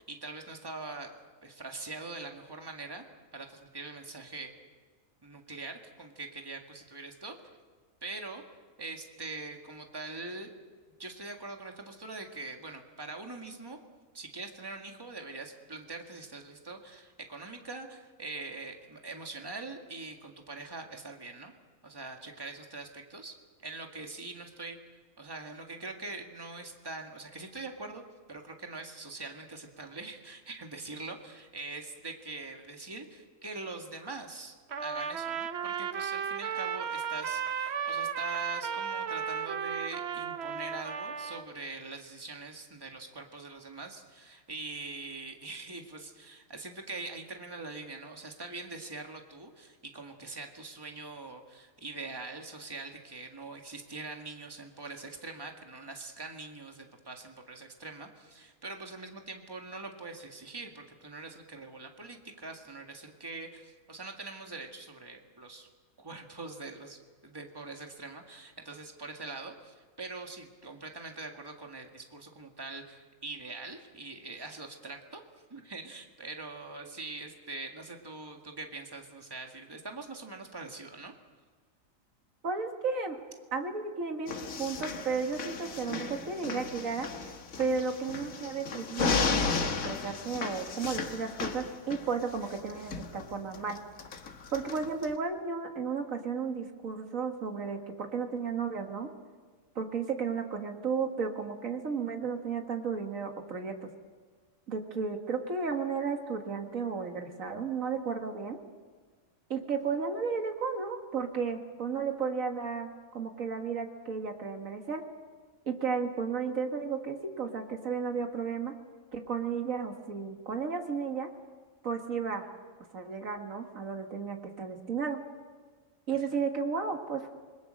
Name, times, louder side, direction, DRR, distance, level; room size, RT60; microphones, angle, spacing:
voice 1, 0.0-3.0 3.3-4.5 5.2-7.4 8.0-8.4 8.8-10.5 11.0-13.8 14.1-21.5 21.8-24.8 25.2-28.0 28.3-65.7 66.0-75.2 75.5-81.1, right 3 dB, 15° right, 3 dB, 1.9 m, -43 dB
Trumpet, 34.7-41.5, right 7 dB, 55° right, 1.1 m, -34 dB
voice 2, 82.4-83.2 83.5-87.1 87.6-93.8 94.5-99.1 99.8-103.9 104.7-108.6 109.5-112.9 113.1-115.0 115.7-118.7 119.1-121.3 121.8-122.5 122.9-125.2 126.1-127.3, right 5 dB, 75° right, 4 dB, 2.3 m, -33 dB
sound 1, 84.3-95.1, left 5 dB, 75° left, 1.8 m, -35 dB
28.5 x 21.0 x 6.5 m, 1.4 s
omnidirectional pair, 1.4 m